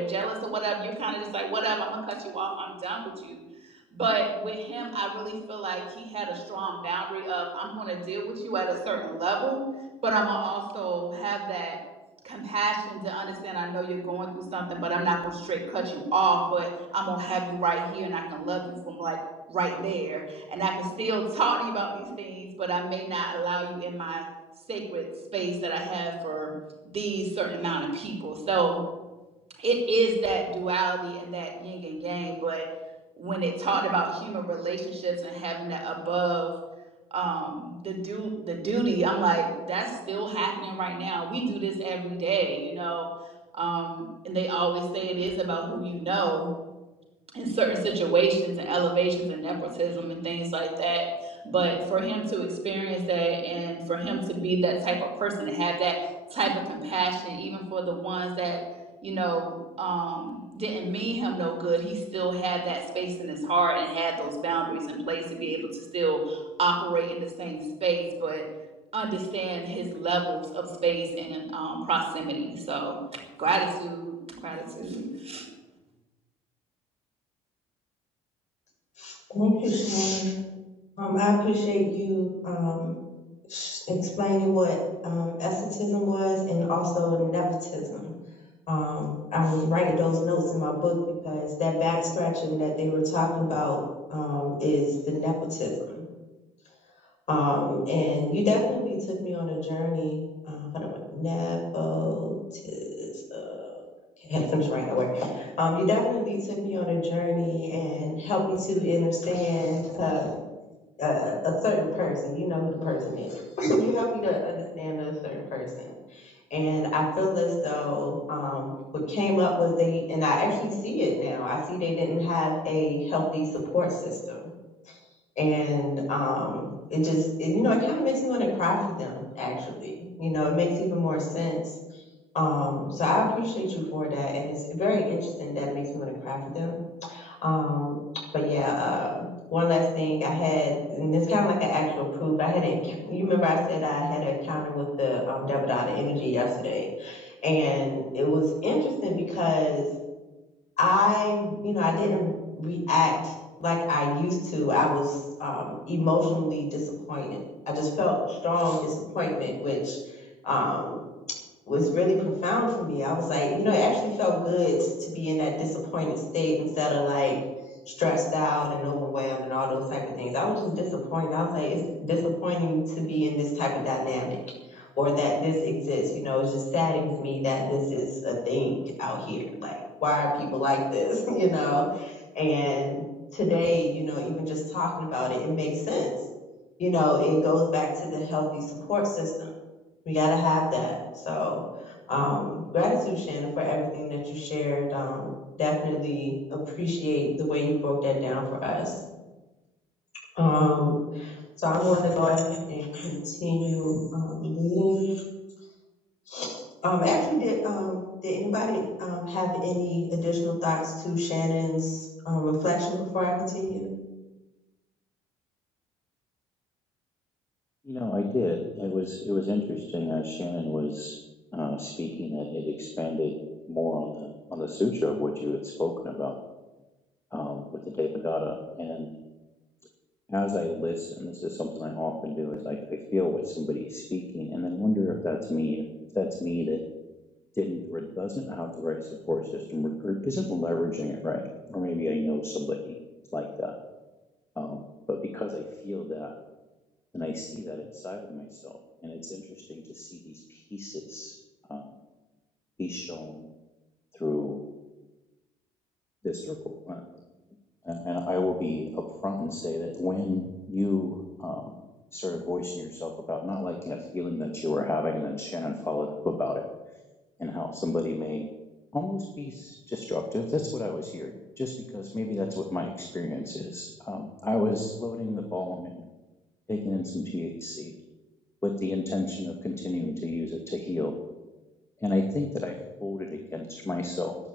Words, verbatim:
jealous or whatever, you're kind of just like, whatever, I'm gonna cut you off, I'm done with you. But with him, I really feel like he had a strong boundary of, I'm gonna deal with you at a certain level, but I'm gonna also have that compassion to understand, I know you're going through something, but I'm not gonna straight cut you off, but I'm gonna have you right here, and I can love you from like right there, and I can still talk to you about these things, but I may not allow you in my sacred space that I have for these certain amount of people. So it is that duality and that yin and yang. But when it talked about human relationships and having that above um, the du- the duty, I'm like, that's still happening right now. We do this every day, you know. Um, and they always say it is about who you know in certain situations and elevations and nepotism and things like that. But for him to experience that and for him to be that type of person, to have that type of compassion, even for the ones that, you know, um, didn't mean him no good, he still had that space in his heart and had those boundaries in place to be able to still operate in the same space, but understand his levels of space and um, proximity. So gratitude, gratitude. Thank you, Shane. Um, I appreciate you um, explaining what um, esotism was and also nepotism. Um, I was writing those notes in my book because that back scratching that they were talking about um, is the nepotism. Um, and you definitely took me on a journey. Uh, hold on, nepotism. I had to finish writing that word. Um, you definitely took me on a journey and helped me to understand uh, uh, a certain person. You know who the person is. You helped me to understand a certain person. And I feel as though um, what came up was they, and I actually see it now, I see they didn't have a healthy support system. And um, it just, it, you know, it kind of makes me want to cry for them, actually. You know, it makes even more sense. Um, so I appreciate you for that. And it's very interesting that it makes me want to cry for them. Um, but yeah, uh, one last thing I had, and it's kind of like an actual proof. I had, a, you remember I said I had an encounter with the um, Devadatta energy yesterday. And it was interesting because I, you know, I didn't react like I used to. I was um, emotionally disappointed. I just felt strong disappointment, which um, was really profound for me. I was like, you know, it actually felt good to be in that disappointed state instead of like stressed out and overwhelmed and all those type of things. I was just disappointed. I was like, it's disappointing to be in this type of dynamic or that this exists. You know, it just saddens me that this is a thing out here. Like, why are people like this? You know? And today, you know, even just talking about it, it makes sense. You know, it goes back to the healthy support system. We got to have that. So um, gratitude, Shannon, for everything that you shared. Um, definitely appreciate the way you broke that down for us. Um, so I'm going to go ahead and continue um, reading. Um, actually, did um, did anybody um, have any additional thoughts to Shannon's um, reflection before I continue? No, I did. It was it was interesting as Shannon was uh, speaking that it expanded more on the on the sutra of what you had spoken about um, with the Devadatta. And as I listen, this is something I often do, is like I feel what somebody's speaking, and then wonder if that's me. If that's me that didn't or doesn't have the right support system, or, or isn't leveraging it right, or maybe I know somebody like that. Um, but because I feel that. And I see that inside of myself, and it's interesting to see these pieces um, be shown through this circle. And, and I will be upfront and say that when you um, started voicing yourself about not liking a feeling that you were having, and then Shannon followed up about it, and how somebody may almost be destructive. That's what I was hearing, just because maybe that's what my experience is. Um, I was loading the balm and taking in some T H C with the intention of continuing to use it to heal. And I think that I hold it against myself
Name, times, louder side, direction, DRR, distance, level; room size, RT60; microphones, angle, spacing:
voice 1, 0.0-9.6 10.0-11.8 12.2-19.2 19.5-24.2 24.7-25.1 25.3-26.5 26.9-28.8 29.6-32.7 33.2-36.5 37.1-43.1 43.5-46.5 47.3-56.0 56.3-58.6 59.0-68.4 68.9-73.0 73.4-75.5, right 3 dB, 40° right, 2 dB, 5.6 m, -29 dB
voice 2, 79.0-80.3 81.0-83.0 83.5-84.8 85.0-88.1 88.7-91.0 91.2-93.8 94.1-96.0 97.3-103.8 104.2-110.3 111.0-124.4 124.9-125.0 125.4-131.6 131.9-132.0 132.3-138.0 138.3-149.9 150.8-157.4 157.7-161.0 161.7-167.4 168.0-174.4 174.7-179.7 180.0-183.0 183.3-186.1 186.8-189.5 190.1-195.3 195.6-199.0 200.3-205.2 206.3-213.9, left 2 dB, 50° left, 0 dB, 7.6 m, -27 dB
voice 3, 217.8-221.2 221.5-223.4 223.7-226.3 227.3-229.1 230.3-235.8 236.1-236.8 237.5-241.4 241.7-243.0 243.3-243.8 244.6-244.8 245.1-246.3 247.1-251.4 251.7-251.9 252.8-253.5 254.1-254.6 256.2-257.0 257.8-261.7 262.1-266.6 267.4-268.5 268.9-276.1 276.7-277.9 278.6-281.2 282.0-284.4, left 2 dB, 15° left, 3 dB, 2.4 m, -31 dB
13.0 x 11.0 x 9.2 m, 1.1 s
hypercardioid pair, 55°, 15 cm